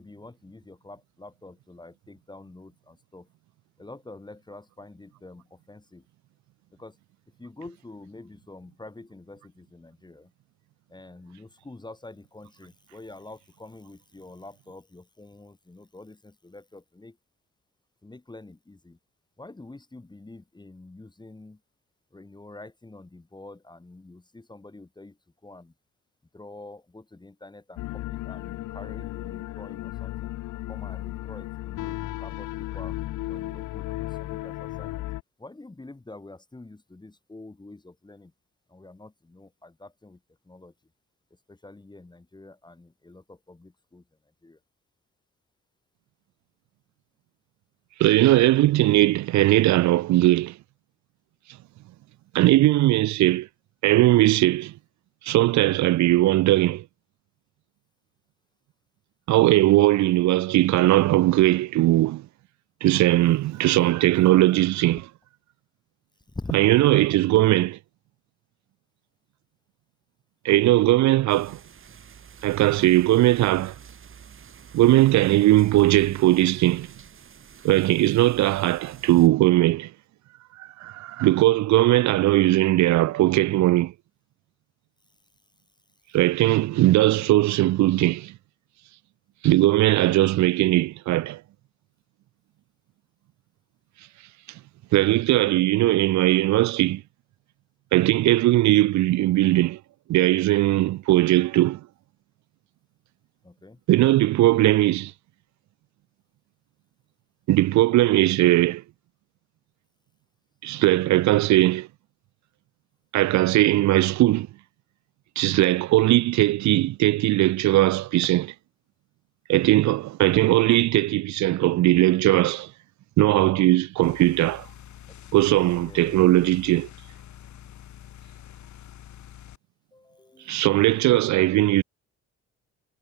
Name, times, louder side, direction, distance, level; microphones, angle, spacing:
voice 1, 0.0-3.3 3.8-6.0 6.8-7.0 7.4-10.3 10.9-17.2 18.0-19.0 19.4-21.6 22.1-25.2 25.4-25.7 26.3-30.1 30.7-32.9 33.3-35.1 35.4-38.3 38.7-40.2 40.4-40.7 41.5-44.0 44.4-44.6 60.1-60.2 66.3-66.9 70.5-70.7 86.9-87.2 95.4-95.8 103.4-103.8 125.5-126.3 129.9-130.7, left 2 dB, 15° left, 1.6 m, -46 dB
sound 1, 27.8-35.2, left 16 dB, 85° left, 1.2 m, -34 dB
voice 2, 48.0-50.6 52.3-53.5 53.8-54.7 55.2-56.8 59.3-62.2 62.8-65.0 66.5-67.8 70.4-71.6 72.4-73.7 74.7-76.9 77.6-79.9 80.6-83.9 86.1-88.3 89.4-91.4 94.9-97.0 97.9-99.8 100.1-101.8 103.9-105.1 107.5-108.8 110.6-111.9 113.1-114.5 115.4-118.5 119.5-122.7 123.2-124.7 125.3-126.9 130.5-131.8, right 16 dB, 70° right, 0.5 m, -19 dB
sound 2, 71.3-79.3, right 7 dB, 45° right, 2.0 m, -48 dB
sound 3, 124.0-129.6, left 11 dB, 70° left, 4.5 m, -46 dB
cardioid pair, 90°, 30 cm